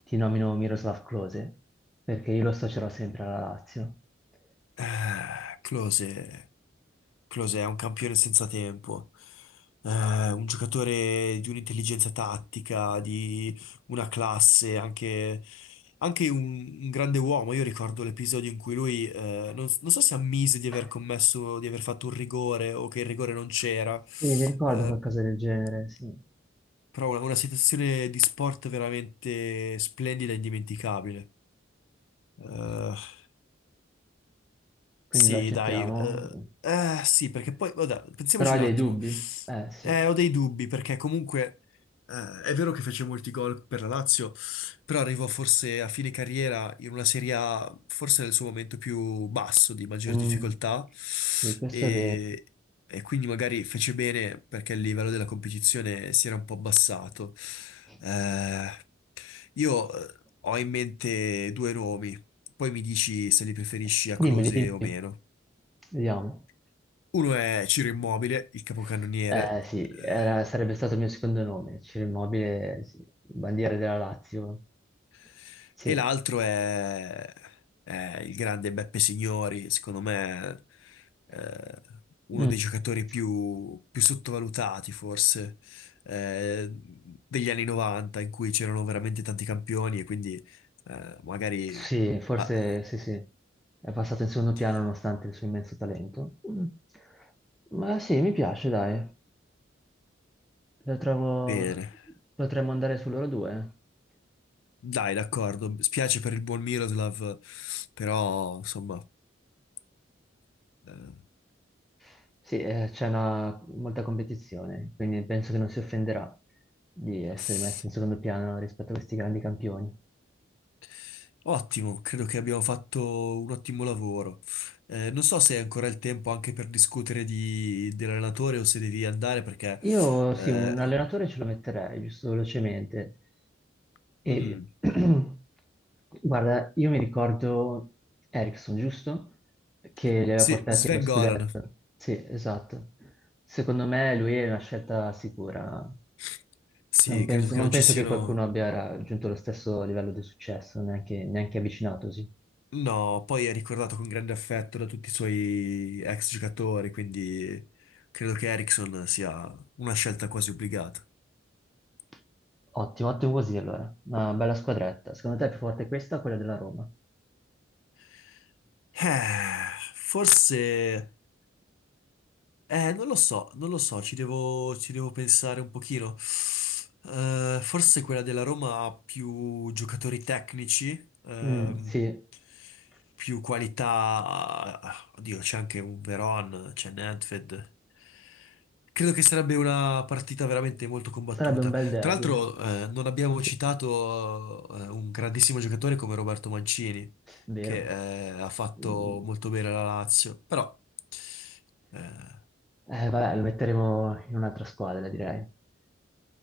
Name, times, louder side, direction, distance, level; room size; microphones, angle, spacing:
voice 1, 0.1-1.6 2.1-3.9 20.7-20.8 24.2-26.2 35.1-36.4 38.4-39.9 50.1-50.5 51.4-52.2 57.9-58.0 64.2-64.9 65.9-66.4 69.3-74.6 75.8-76.0 82.3-82.5 91.7-93.2 93.8-96.7 97.7-99.1 100.9-101.7 102.4-103.7 112.0-112.2 112.5-116.4 117.0-119.9 129.8-133.1 134.3-134.6 134.8-135.3 136.2-137.9 138.3-139.3 140.0-141.3 142.0-143.1 143.5-145.9 147.1-152.3 162.7-166.9 181.4-182.2 191.4-192.4 197.5-197.9 198.8-199.2 202.9-205.5, equal, ahead, 0.4 m, -29 dB
voice 2, 4.8-6.5 7.3-9.5 9.8-24.9 26.9-31.3 32.4-33.2 35.1-36.3 36.6-39.4 39.8-41.5 42.1-52.4 52.9-58.8 59.2-60.1 60.4-62.2 62.6-65.1 67.1-69.5 70.0-70.3 75.2-77.5 77.9-81.0 81.3-81.8 82.3-90.6 90.9-91.9 92.4-92.5 101.4-101.9 104.8-109.0 110.8-111.2 117.4-117.8 120.8-129.8 130.4-130.8 134.2-134.6 140.4-141.5 146.2-146.4 146.9-148.4 152.7-157.6 158.1-160.9 168.1-168.4 168.9-171.1 172.7-181.9 182.6-182.8 183.2-187.7 188.1-188.5 189.0-191.7 192.0-197.1 197.6-200.7 201.1-201.6 201.9-202.4, left 9 dB, 85° left, 0.3 m, -29 dB
5.0 x 2.1 x 4.4 m
head